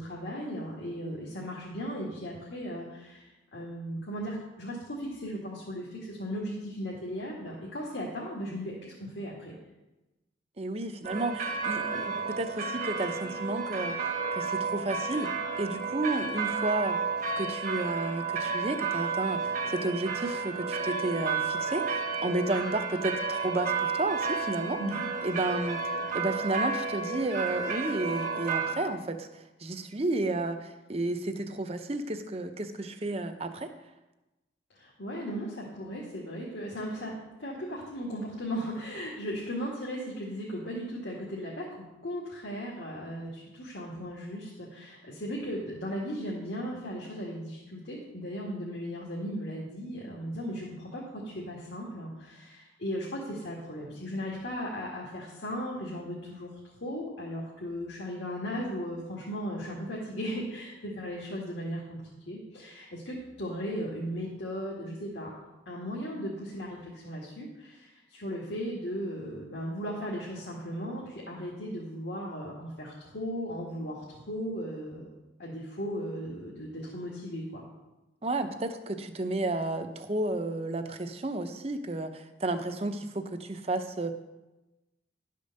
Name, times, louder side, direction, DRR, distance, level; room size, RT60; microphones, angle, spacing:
voice 1, 0.0-9.5 24.8-25.0 34.7-56.5 56.8-65.3 65.7-75.1 75.4-77.6, equal, 70° left, -5 dB, 2.0 m, -37 dB
voice 2, 10.6-15.3 15.5-17.0 17.4-24.8 25.2-33.7 78.2-84.1, right 2 dB, 30° right, 7 dB, 0.7 m, -32 dB
sound 1, 11.0-28.8, right 4 dB, 50° right, 1.1 m, -32 dB
11.0 x 5.2 x 6.5 m, 1.0 s
head